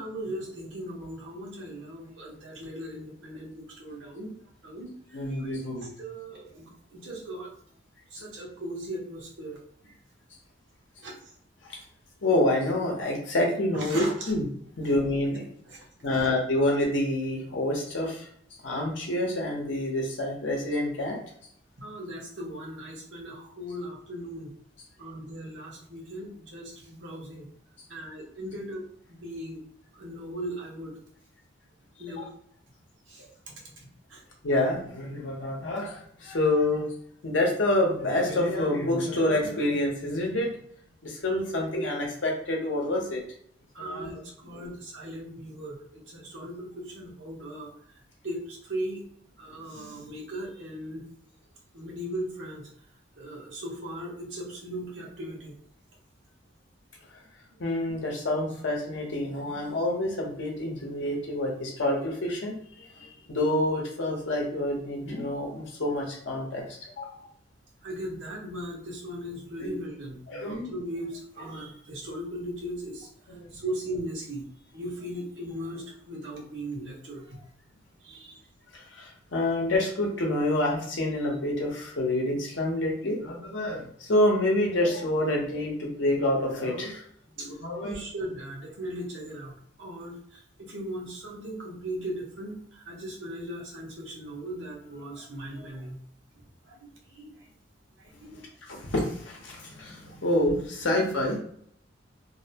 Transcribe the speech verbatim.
I was just thinking about how much I love uh, that little independent bookstore downtown. The it just got such a cozy atmosphere. Oh, I know exactly know which one. Do you mean uh, the one with the overstuffed armchairs and the resi- resident cat? Oh, that's the one. I spent a whole afternoon on there last weekend just browsing, and it ended up being a novel I would never. Yeah. So that's the best of a bookstore experience, isn't it? Discover something unexpected. What was it? Uh, it's called The Silent Weaver. It's a historical fiction about a tapestry uh, maker in medieval France. Uh, so far, it's absolute captivating. Hmm, that sounds fascinating. You know, I'm always a bit intimidated by historical fiction, though it feels like you would need to know so much context. I get that, but this one is really well done. The author weaves uh, historical details is so seamlessly. You feel immersed without being lectured. Uh, that's good to know. You have seen in a bit of reading slump lately, so maybe that's what I need to break out of it. You should uh, definitely check it out. Or if you want something completely different, I just finished a science fiction novel that was mind bending. Oh, sci-fi.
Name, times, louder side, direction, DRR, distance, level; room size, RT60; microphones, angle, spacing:
voice 1, 0.0-4.3 4.6-7.5 8.1-9.6 11.0-11.3 13.7-14.3 14.8-14.9 15.7-15.8 16.1-16.3 21.8-24.5 25.0-27.5 27.9-28.8 29.1-29.6 29.9-31.0 32.0-32.2 33.1-33.3 33.6-33.7 34.1-34.2 41.5-41.6 43.7-47.7 48.2-49.0 49.4-51.1 51.7-52.6 53.2-55.5 57.4-57.6 62.9-63.3 67.8-77.4 78.0-78.4 87.4-87.5 87.8-96.0 96.3-97.5 98.0-98.5 98.8-98.9 100.1-100.2, right 1 dB, 75° right, -3 dB, 0.9 m, -38 dB
voice 2, 5.1-5.9 12.2-14.4 14.8-15.4 16.0-18.3 18.6-21.2 32.2-32.3 34.4-36.9 37.2-40.5 41.0-43.2 43.8-44.1 44.5-44.7 57.6-66.6 67.0-67.1 69.6-69.7 70.3-70.7 73.3-73.4 78.7-87.0 87.4-88.0 98.6-101.4, left 1 dB, 75° left, 0 dB, 0.8 m, -27 dB
2.6 x 2.1 x 2.7 m, 0.65 s
head